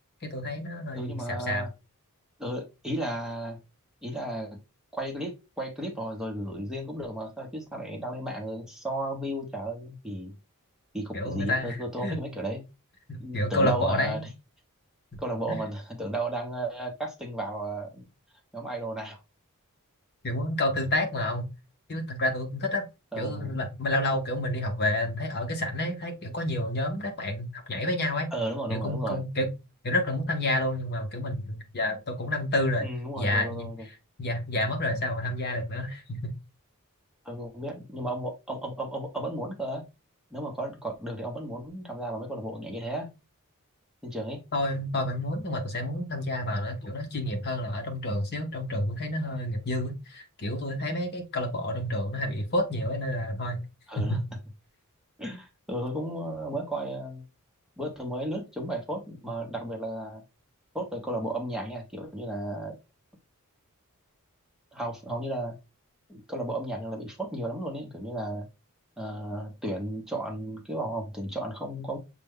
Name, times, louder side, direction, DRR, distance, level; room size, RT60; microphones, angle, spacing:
voice 1, 0.2-1.6 11.1-12.2 13.1-14.3 15.5-15.6 20.2-21.5 21.9-22.9 23.2-28.3 28.7-29.5 29.8-32.9 33.2-36.3 44.5-53.6 54.0-54.2, left 1 dB, 45° left, 5 dB, 0.9 m, -29 dB
voice 2, 0.9-1.7 2.4-3.6 4.0-4.6 4.9-10.3 10.9-12.6 13.2-14.2 15.2-18.1 18.5-19.2 23.1-23.5 28.3-29.2 32.8-33.8 37.2-39.8 40.3-43.1 44.0-44.4 53.9-54.2 55.2-57.2 57.8-60.2 60.7-62.8 64.7-65.6 66.1-68.5 69.0-72.0, right 1 dB, 5° right, 1 dB, 0.9 m, -34 dB
6.5 x 2.2 x 3.6 m, 0.26 s
head